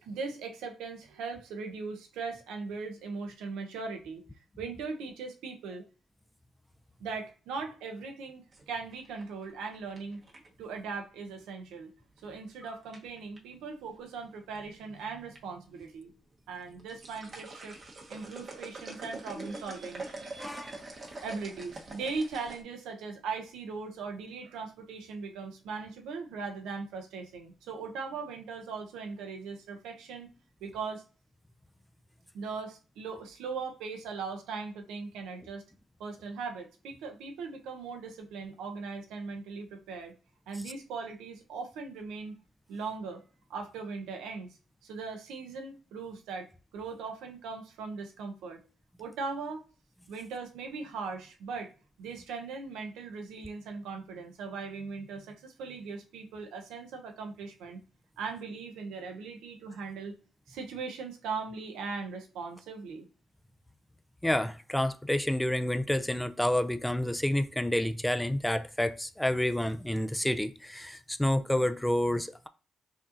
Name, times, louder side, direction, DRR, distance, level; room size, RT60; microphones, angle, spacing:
voice 1, 0.0-4.3 4.6-5.8 7.0-10.2 10.6-11.9 12.2-16.1 16.5-17.8 18.1-20.8 21.2-30.3 30.6-31.0 32.3-35.6 36.0-40.1 40.5-42.3 42.7-43.2 43.5-48.6 49.0-49.6 50.1-51.7 52.0-57.8 58.2-60.2 60.5-63.1, right 4 dB, 90° right, 4 dB, 0.7 m, -39 dB
sound 1, 8.5-10.6 12.2-12.5 12.9-13.4 14.3-14.9 15.2-15.4 15.8-15.9 16.6-22.6, right 2 dB, 40° right, 1.0 m, -45 dB
voice 2, 20.4-20.8 21.1-21.2 64.2-72.5, left 1 dB, 5° left, 10 dB, 0.3 m, -29 dB
5.2 x 2.6 x 2.5 m, 0.37 s
cardioid pair, 90°, 0 cm